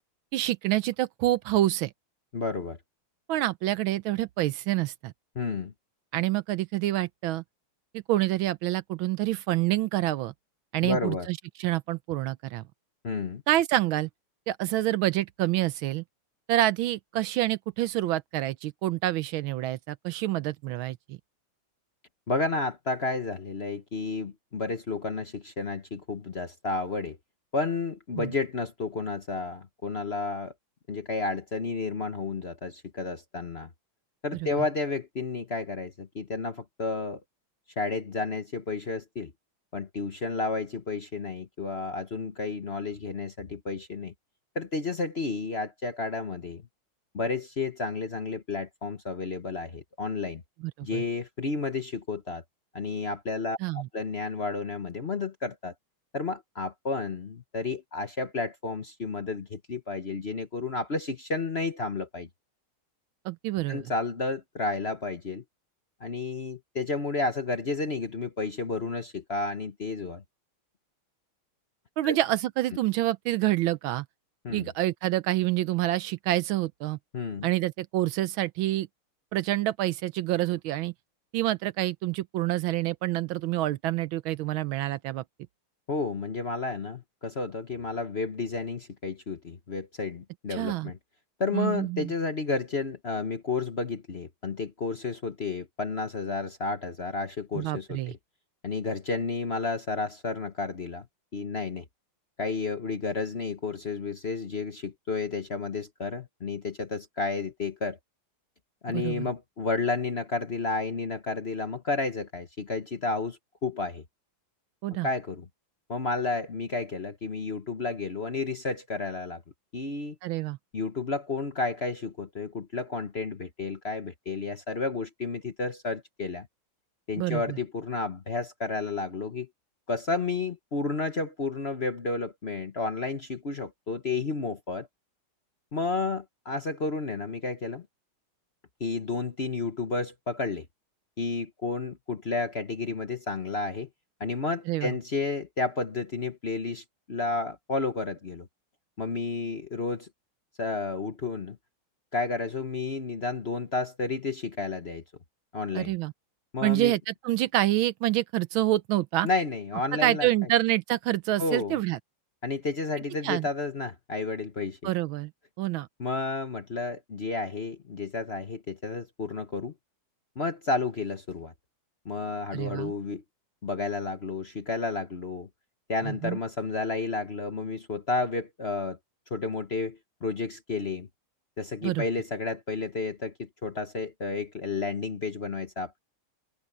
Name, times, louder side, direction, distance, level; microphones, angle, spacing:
voice 1, 0.3-1.9 3.3-5.1 6.1-7.4 7.9-10.3 10.7-12.6 13.5-14.1 14.5-16.0 16.5-21.2 28.2-28.3 50.6-51.0 53.6-53.9 63.2-63.8 72.0-74.0 74.5-77.0 77.4-78.9 79.3-80.9 81.3-85.2 90.5-90.9 91.5-92.1 97.5-98.1 108.9-109.3 114.8-115.1 120.2-120.6 127.2-127.6 144.7-144.9 155.7-156.1 156.6-159.3 160.0-162.0 163.2-163.5 164.8-165.3 165.6-165.9 172.5-172.9 176.0-176.4 181.8-182.0, right 15 dB, 75° right, 1.4 m, -27 dB
voice 2, 2.3-2.8 5.3-5.7 10.8-11.3 13.0-13.4 22.3-27.2 27.5-30.5 30.9-33.7 34.2-37.2 37.8-39.3 39.7-44.1 44.5-46.6 47.1-50.4 50.8-52.4 52.7-55.7 56.1-62.3 63.7-65.4 66.0-70.2 72.0-72.2 74.4-74.7 77.1-77.5 85.9-91.0 91.4-98.2 98.6-101.1 101.3-101.8 102.4-108.0 108.8-114.0 115.0-115.5 115.9-119.4 119.7-120.2 120.7-126.5 127.1-129.5 129.9-134.9 135.7-137.9 138.8-140.6 141.2-143.9 144.2-148.5 149.0-150.1 150.6-151.6 152.1-155.0 155.5-155.9 156.5-156.9 159.2-160.3 161.4-161.8 162.4-164.8 166.0-169.7 170.4-171.5 172.0-173.2 173.6-175.5 175.9-179.0 179.3-181.1 181.6-186.0, left 3 dB, 40° left, 1.0 m, -31 dB
omnidirectional pair, 2.3 m